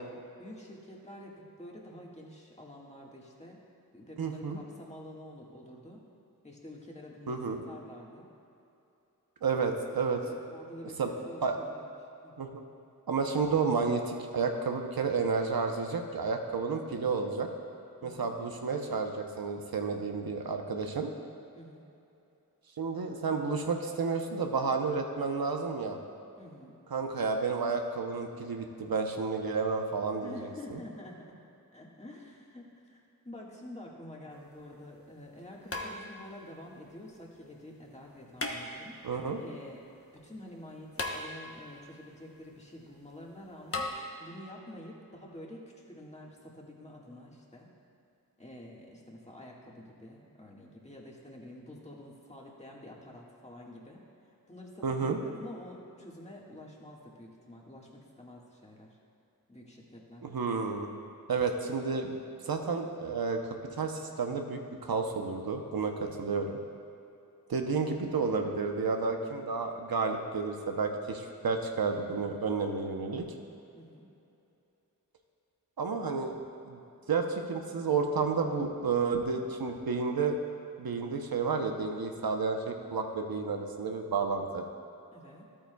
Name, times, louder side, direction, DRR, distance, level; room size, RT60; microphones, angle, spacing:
voice 1, 0.4-3.6 3.9-6.0 6.4-7.4 7.7-8.3 10.2-11.9 12.2-12.4 18.0-18.2 21.5-21.8 26.4-26.8 30.2-31.3 31.7-39.1 39.4-39.8 40.1-47.7 48.4-59.0 59.5-60.3 66.0-66.4 73.7-74.1 85.1-85.4, left 1 dB, 20° left, -2 dB, 1.7 m, -48 dB
voice 2, 4.2-4.6 7.3-7.6 9.4-10.2 11.0-11.1 11.4-11.5 12.4-12.6 13.1-17.5 18.0-21.1 22.8-26.0 26.9-30.3 30.7-30.8 39.0-39.4 54.8-55.2 60.2-60.9 61.3-62.2 62.4-66.6 67.5-73.3 75.8-76.4 76.6-76.8 77.1-80.4 80.8-84.6, right 4 dB, 85° right, 4 dB, 0.8 m, -31 dB
sound 1, 34.3-34.4 35.7-36.4 38.4-39.1 41.0-41.8 43.7-43.9, left 2 dB, 40° left, 1.0 m, -37 dB
13.0 x 8.7 x 2.3 m, 2.8 s
cardioid pair, 45°, 35 cm